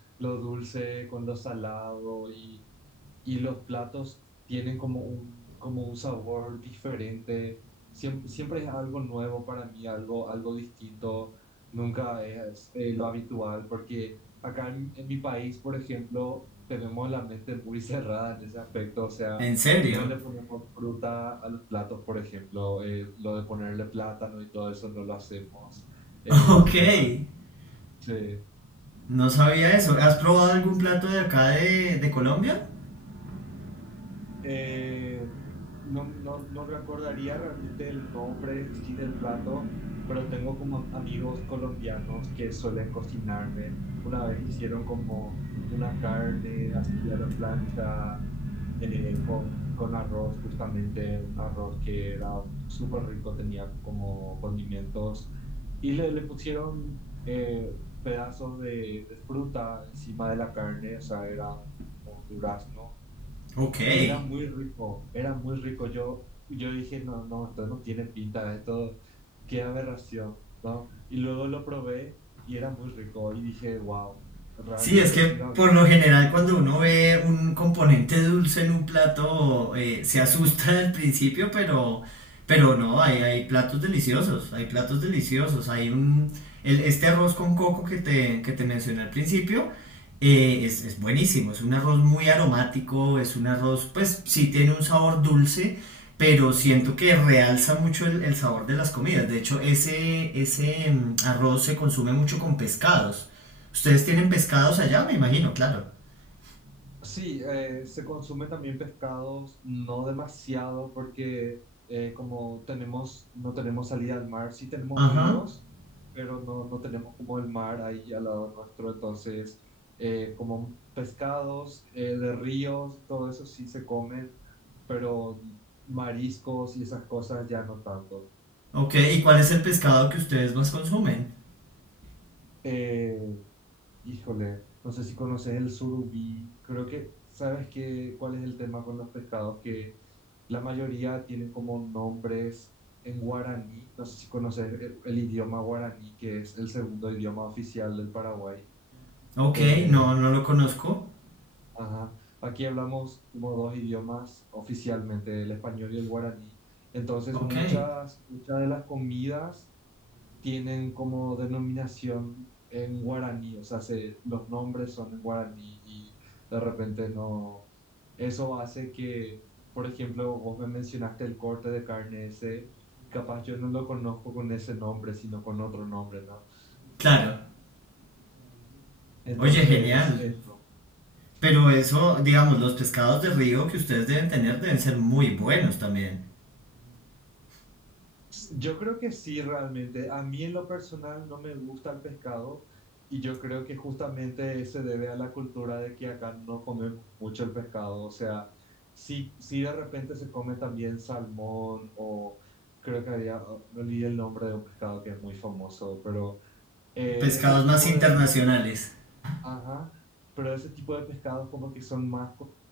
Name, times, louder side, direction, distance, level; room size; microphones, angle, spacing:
voice 1, 0.2-2.6 3.2-4.1 4.5-7.5 7.9-11.3 11.7-14.1 14.4-16.4 16.7-19.4 19.8-25.7 25.9-27.1 28.0-28.4 34.4-35.3 35.8-39.6 40.1-43.7 44.0-45.3 45.7-48.2 48.8-52.4 52.7-55.2 55.8-56.9 57.3-57.8 58.0-61.6 62.1-62.9 63.9-66.2 66.5-68.9 69.5-70.3 70.6-70.8 71.1-72.1 72.5-74.1 74.6-75.6 96.6-96.9 107.0-111.6 111.9-115.5 116.1-119.5 120.0-120.7 121.0-124.5 124.9-125.5 125.9-128.2 132.6-133.4 134.0-137.1 137.3-139.9 140.5-142.7 143.0-148.6 149.5-150.1 151.7-152.1 152.4-156.5 156.9-159.6 160.4-162.4 162.7-167.6 168.2-169.4 169.7-172.6 173.1-176.7 179.2-180.6 188.3-192.6 193.1-198.4 199.0-202.3 202.8-206.3 207.0-208.2 209.4-209.9 210.4-212.4, right 1 dB, 30° right, 2.8 m, -34 dB
voice 2, 19.4-20.1 26.3-27.2 29.1-34.9 35.3-35.9 37.3-37.5 38.1-38.5 39.0-40.3 40.9-41.2 42.0-42.3 43.4-44.5 45.0-49.9 50.8-50.9 52.5-52.6 53.9-54.2 55.7-55.8 63.6-64.2 74.8-105.9 115.0-115.5 128.7-131.3 149.4-151.1 157.5-157.8 177.0-177.4 179.4-180.3 181.4-186.2 207.2-208.9 209.2-209.4, right 1 dB, 60° right, 2.2 m, -22 dB
8.9 x 7.4 x 3.5 m
head